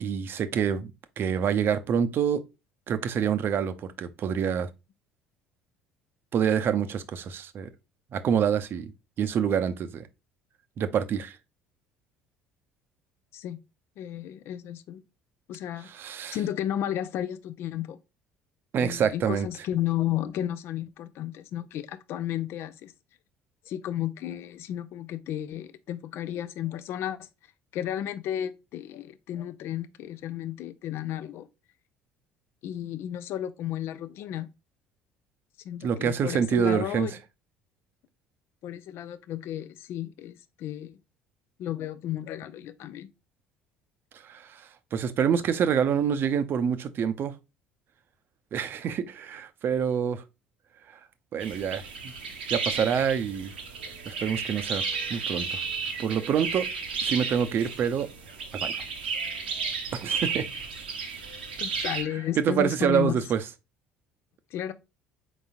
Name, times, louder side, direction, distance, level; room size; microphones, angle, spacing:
voice 1, 0.0-2.4 2.9-4.7 6.3-7.7 8.1-8.9 9.2-10.1 10.8-11.4 15.9-16.4 18.7-19.5 35.8-37.1 44.1-47.3 48.5-50.2 51.3-52.1 52.5-53.5 54.1-54.8 55.1-55.6 56.0-56.7 57.0-58.1 58.6-58.7 59.9-60.5 62.4-63.4, right 8 dB, 45° right, 0.6 m, -26 dB
voice 2, 14.0-15.0 15.5-15.9 16.3-18.0 18.8-22.9 23.7-27.3 27.7-31.5 32.6-34.5 35.6-37.1 38.6-41.0 41.6-43.1 61.6-63.2 64.5-64.7, left 11 dB, 55° left, 0.5 m, -33 dB
sound 1, 51.4-62.0, right 5 dB, 80° right, 0.8 m, -33 dB
4.6 x 4.1 x 2.4 m
figure-of-eight pair, 55°, 5 cm